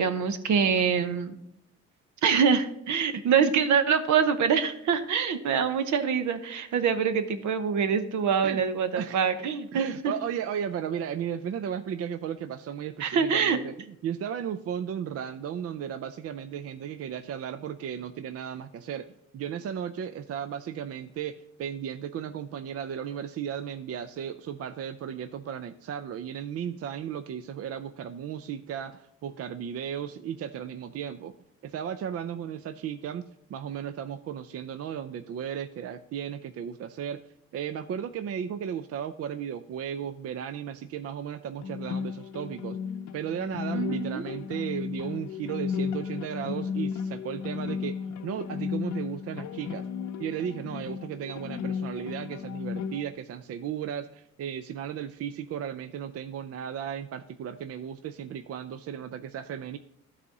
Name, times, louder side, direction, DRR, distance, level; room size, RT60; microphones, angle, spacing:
voice 1, 0.0-1.3 2.2-10.1 13.0-13.6 43.7-44.2, right 6 dB, 70° right, 9 dB, 0.9 m, -25 dB
voice 2, 9.7-19.1 19.3-31.3 31.6-37.2 37.5-42.8 43.1-49.9 50.2-59.8, right 8 dB, 55° right, 10 dB, 0.5 m, -35 dB
sound 1, 41.6-53.0, left 6 dB, 70° left, 0.7 m, -34 dB
12.0 x 4.2 x 4.8 m, 0.78 s
cardioid pair, 90°, 30 cm